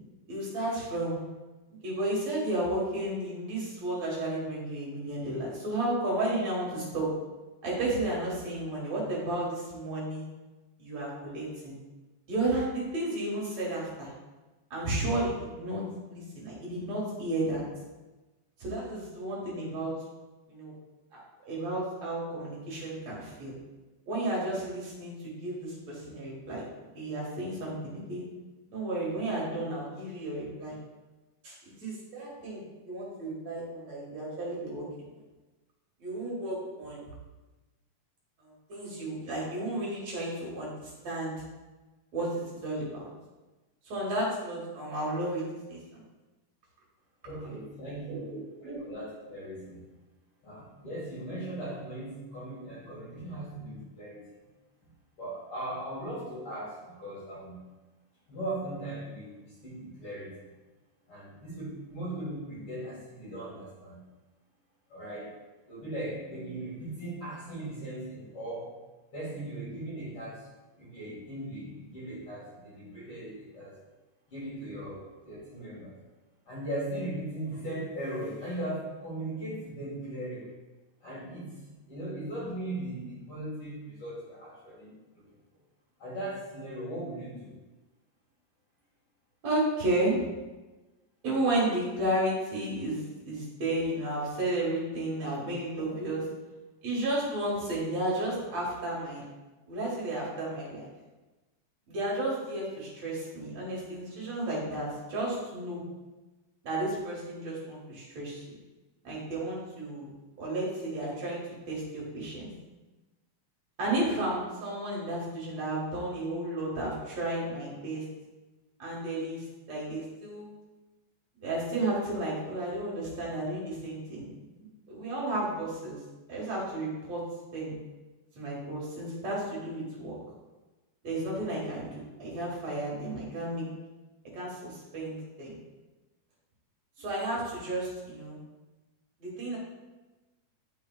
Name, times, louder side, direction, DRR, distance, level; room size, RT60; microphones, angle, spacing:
voice 1, 0.3-1.2 1.8-7.1 7.6-10.3 10.8-11.8 12.3-14.1 14.7-17.6 18.6-19.9 20.5-20.7 21.1-23.5 24.1-26.7 26.9-28.2 28.7-30.8 31.4-31.6 31.8-34.9 36.0-37.0 38.4-41.3 42.1-43.1 43.8-45.4 45.7-46.0 48.1-48.8 89.4-90.2 91.2-96.3 96.8-99.2 99.7-100.9 101.9-105.8 106.6-108.6 109.0-110.1 110.4-112.5 113.8-118.0 118.8-120.5 121.4-124.3 124.9-126.0 126.3-127.2 127.5-127.7 128.3-130.2 131.0-133.7 134.3-135.6 137.0-138.4 139.2-139.6, right 1 dB, 60° right, -5 dB, 2.4 m, -33 dB
voice 2, 47.2-48.3 48.8-49.9 50.4-54.3 55.2-57.6 58.3-60.5 61.1-64.0 64.9-65.3 65.7-68.7 69.1-70.5 70.7-73.8 74.3-76.0 76.5-80.5 81.0-84.9 85.3-85.4 86.0-87.6 95.8-96.0, right 1 dB, 45° left, -7 dB, 2.2 m, -38 dB
11.0 x 4.8 x 2.3 m, 1.2 s
omnidirectional pair, 3.9 m